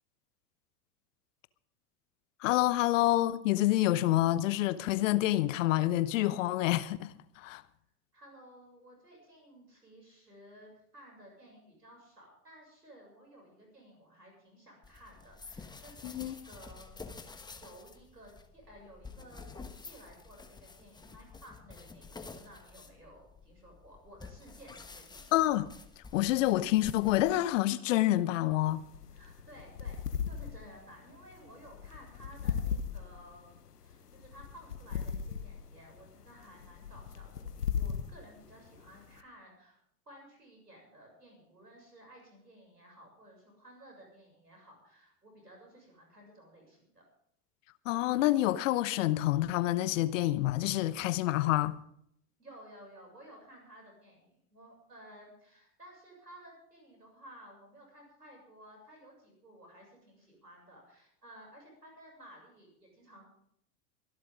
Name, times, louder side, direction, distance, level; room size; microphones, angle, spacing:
voice 1, 2.4-7.1 7.4-7.6 16.0-16.3 25.3-25.7 26.1-28.8 47.8-51.7, left 15 dB, 55° left, 1.0 m, -27 dB
voice 2, 8.1-17.0 17.5-25.3 29.1-39.8 40.1-47.0 52.4-63.2, right 1 dB, 90° right, 7.0 m, -55 dB
sound 1, 14.8-27.6, left 4 dB, 10° left, 1.3 m, -50 dB
sound 2, 28.7-39.2, left 7 dB, 80° left, 1.3 m, -38 dB
24.5 x 11.5 x 3.7 m
figure-of-eight pair, 90°, 47 cm